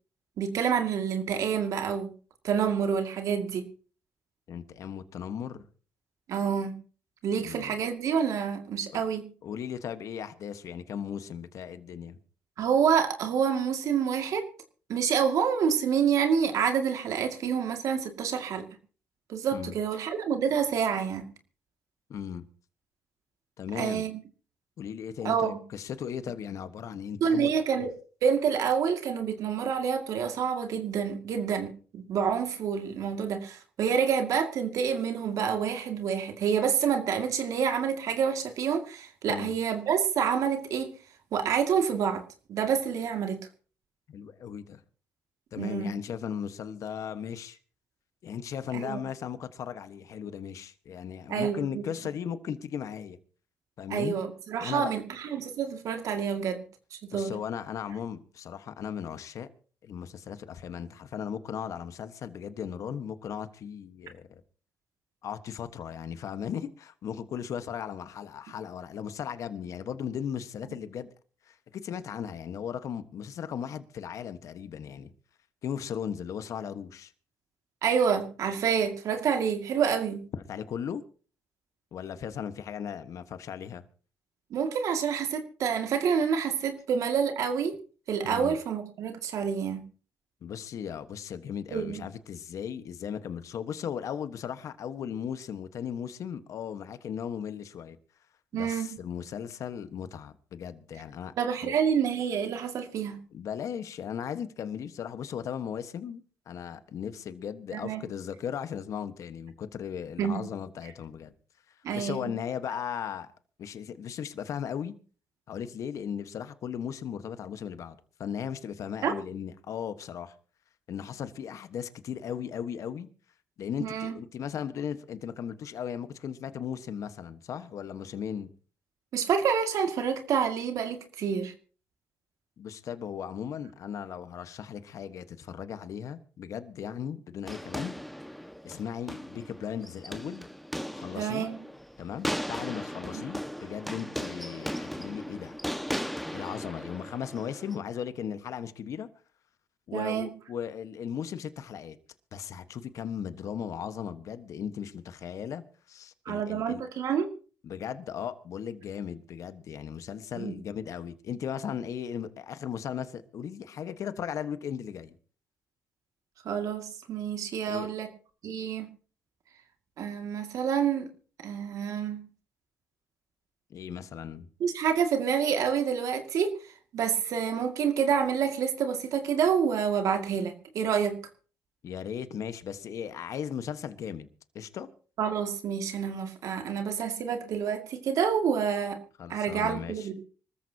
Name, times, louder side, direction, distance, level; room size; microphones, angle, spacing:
voice 1, 0.4-2.1 2.4-3.6 6.3-6.8 7.2-9.2 12.6-14.5 14.9-18.7 19.3-21.3 23.8-24.2 25.2-25.6 27.2-27.9 28.2-40.9 41.3-42.2 42.5-43.4 45.6-45.9 48.7-49.0 51.3-51.8 53.9-56.6 56.9-57.3 77.8-80.2 84.5-87.8 88.1-89.8 91.7-92.0 98.5-98.9 101.4-103.2 107.7-108.0 110.2-110.4 111.8-112.3 119.0-119.2 123.8-124.1 129.1-131.5 141.2-141.6 149.9-150.3 156.3-157.3 160.4-160.5 166.4-168.1 168.4-168.9 170.0-171.1 171.4-172.2 174.6-176.5 176.9-181.2 185.2-189.0 189.3-190.2, right 7 dB, 75° right, 2.2 m, -28 dB
voice 2, 4.5-5.6 7.4-7.8 8.9-9.0 9.4-12.2 19.5-19.7 22.1-22.4 23.6-24.0 24.8-27.5 39.3-39.5 44.1-44.8 45.5-47.6 48.2-53.2 53.8-54.2 54.6-54.9 57.1-59.5 59.8-64.4 65.2-71.1 71.4-75.1 75.6-77.1 80.3-81.0 81.9-83.8 88.2-88.6 90.4-98.0 98.5-101.3 101.6-101.8 103.3-111.3 111.9-113.3 113.6-115.0 115.5-120.3 120.9-123.1 123.6-128.5 132.6-137.9 138.6-140.4 140.9-141.5 142.0-145.5 146.3-149.1 149.9-152.0 152.3-156.8 157.6-165.2 167.6-167.9 173.7-174.5 181.8-184.3 184.5-184.9 189.2-190.1, left 8 dB, 70° left, 1.3 m, -37 dB
sound 1, 137.5-147.8, equal, ahead, 1.5 m, -37 dB
25.0 x 14.0 x 2.9 m
supercardioid pair, 60°, 6 cm